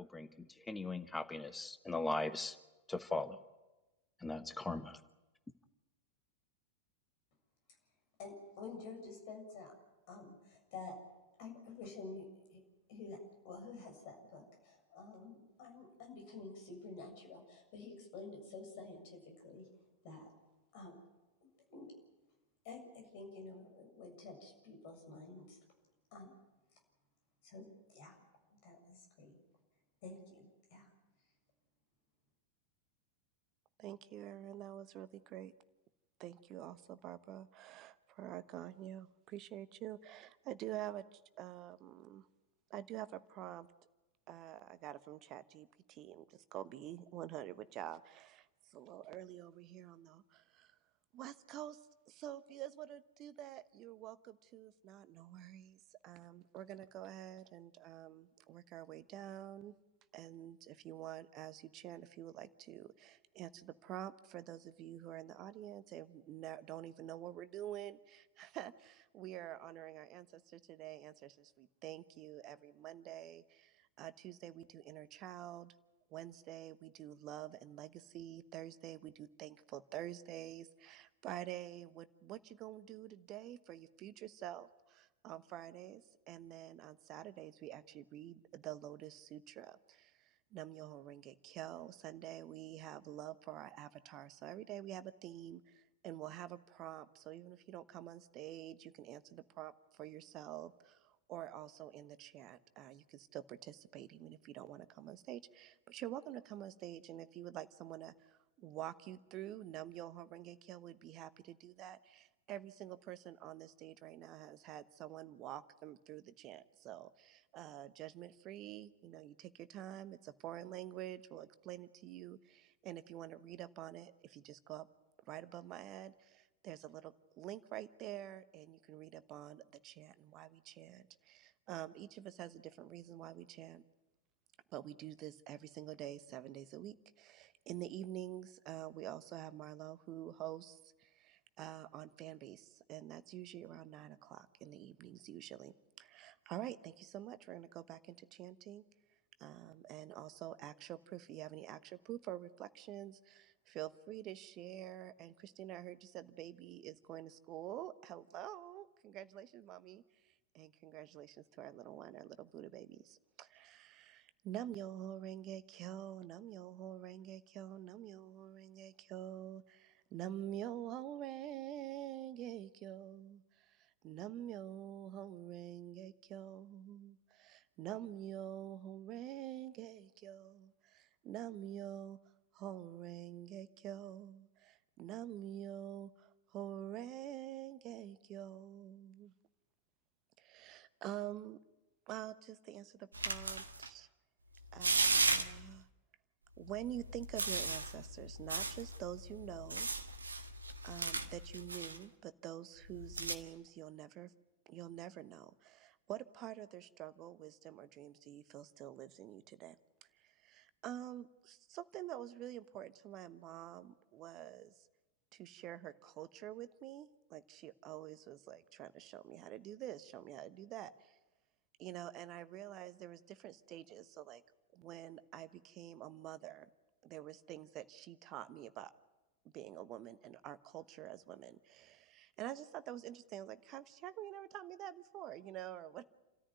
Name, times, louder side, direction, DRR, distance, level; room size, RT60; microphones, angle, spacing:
voice 1, 0.0-2.6 2.9-3.4 4.2-5.0, left 2 dB, 10° left, 11 dB, 1.1 m, -39 dB
voice 2, 8.2-9.7 10.1-11.0 11.4-12.6 12.9-19.7 20.0-20.3 20.7-21.0 21.4-21.9 22.6-25.6 26.1-26.3 27.4-28.2 28.6-29.4 30.0-30.9, left 3 dB, 45° left, 4 dB, 7.2 m, -50 dB
voice 3, 33.8-35.5 36.2-42.3 42.7-43.7 44.3-50.7 51.1-51.8 52.1-59.7 60.1-75.8 76.1-124.9 125.3-133.8 134.7-148.8 149.4-182.2 182.5-189.3 190.4-191.6 192.1-194.1 194.7-195.9 196.6-199.9 200.8-204.3 204.7-209.8 210.1-214.9 215.3-221.2 221.8-224.4 224.7-226.7 227.0-228.9 229.5-236.0, right 13 dB, 35° right, 14 dB, 1.0 m, -48 dB
sound 1, 193.1-193.9 194.6-195.8 196.6-202.0 202.8-203.3, right 3 dB, 75° right, 1.2 m, -36 dB
29.0 x 14.0 x 9.3 m, 1.1 s
figure-of-eight pair, 90°, 0 cm